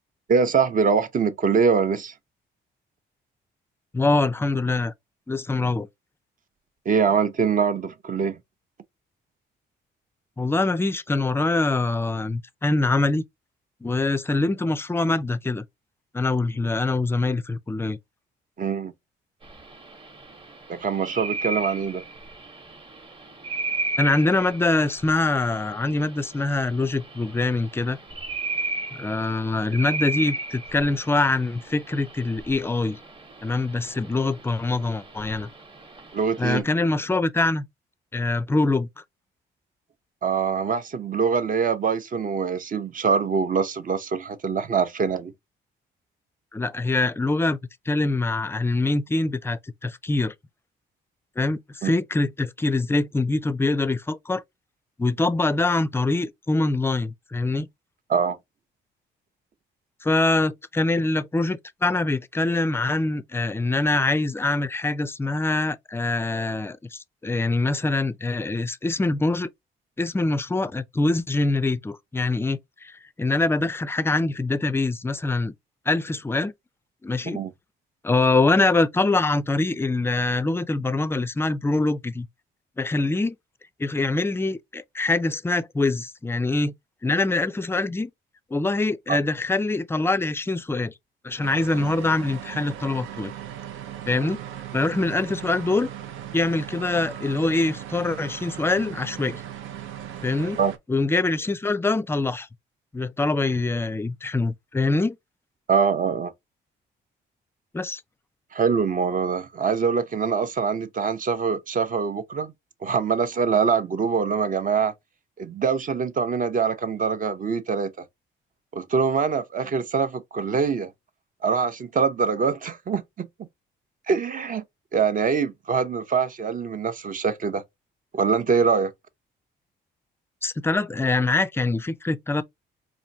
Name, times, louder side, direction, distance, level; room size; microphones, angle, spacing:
voice 1, 0.3-2.1 6.9-8.4 18.6-18.9 20.7-22.0 36.1-36.6 40.2-45.3 51.8-51.9 58.1-58.4 77.3-77.5 89.1-89.2 100.6-100.7 105.7-106.3 108.5-112.5 112.8-114.9 115.4-117.9 118.7-120.9 121.4-123.5 124.1-124.6 124.9-127.6 128.1-128.9, right 6 dB, 45° right, 0.6 m, -24 dB
voice 2, 3.9-4.9 5.3-5.9 10.4-13.2 13.8-15.6 16.1-18.0 24.0-28.0 28.9-33.0 33.4-35.5 36.4-37.6 38.1-38.9 46.5-47.6 47.9-50.3 51.4-54.4 55.0-57.7 60.0-69.5 70.0-72.9 73.2-75.5 75.9-76.5 77.0-77.4 78.0-82.3 82.8-83.4 83.8-86.7 87.0-88.1 88.5-90.9 91.2-93.3 94.1-94.4 94.7-95.9 96.3-99.4 100.2-100.6 100.9-102.5 102.9-105.2 107.7-108.0 130.4-132.4, left 2 dB, 10° left, 0.4 m, -24 dB
sound 1, 19.4-36.6, right 3 dB, 25° right, 1.0 m, -35 dB
sound 2, 91.4-100.8, right 11 dB, 90° right, 0.6 m, -38 dB
4.2 x 2.6 x 2.7 m
cardioid pair, 90°, 20 cm